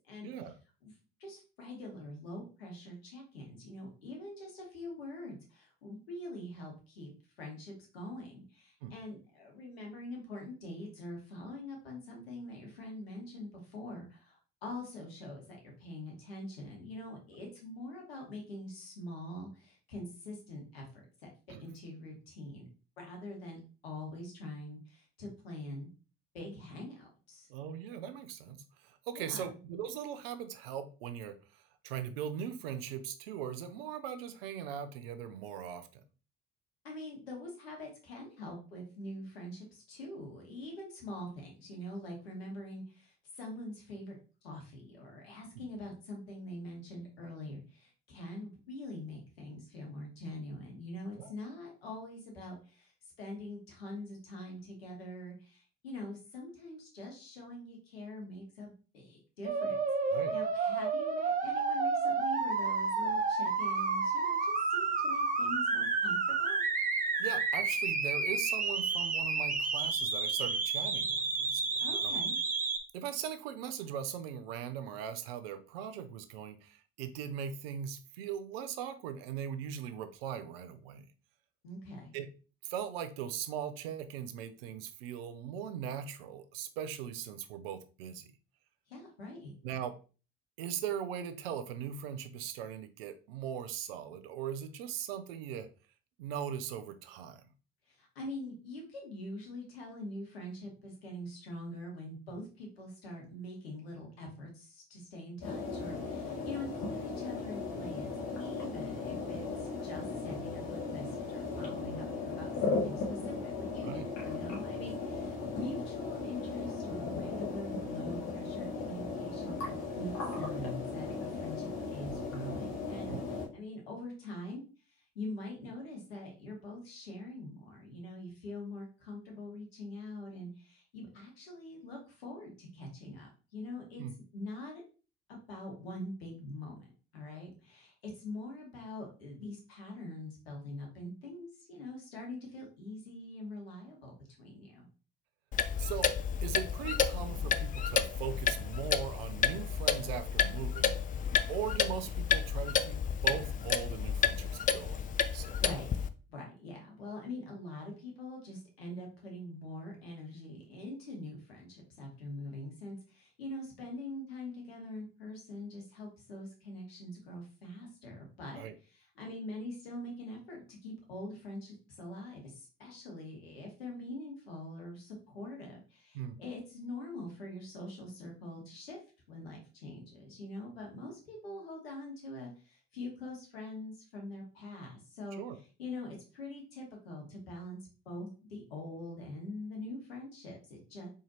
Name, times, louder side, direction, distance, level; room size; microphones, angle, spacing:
voice 1, 0.2-0.5 8.8-8.9 21.5-21.6 27.5-36.0 45.5-45.7 51.2-51.3 60.1-60.3 67.2-72.2 72.9-81.0 82.1-82.3 82.6-88.3 89.6-90.0 90.6-95.7 96.2-97.5 113.8-114.1 123.1-123.2 134.0-134.1 145.8-146.1 146.4-155.5 168.5-168.8 176.1-176.4 185.3-185.6, right 9 dB, 75° right, 0.6 m, -40 dB
voice 2, 0.8-7.1 7.4-20.8 21.2-21.3 21.6-22.7 23.0-25.9 26.3-27.5 29.1-29.6 36.8-44.2 44.4-52.9 53.2-66.6 71.8-72.4 81.6-82.1 88.9-89.5 97.9-108.1 108.4-123.2 123.5-124.6 124.9-134.0 134.3-134.8 135.3-136.9 137.1-144.1 144.4-144.9 155.6-155.9 156.3-179.0 179.3-185.4 185.8-187.8 188.0-191.1, left 1 dB, 80° left, 1.3 m, -44 dB
sound 1, 59.4-72.8, right 4 dB, 25° right, 0.9 m, -31 dB
sound 2, 105.4-123.5, left 4 dB, 55° left, 1.6 m, -37 dB
Clock, 145.5-156.1, left 7 dB, 30° left, 0.4 m, -31 dB
4.2 x 3.6 x 2.8 m
figure-of-eight pair, 55°, 30 cm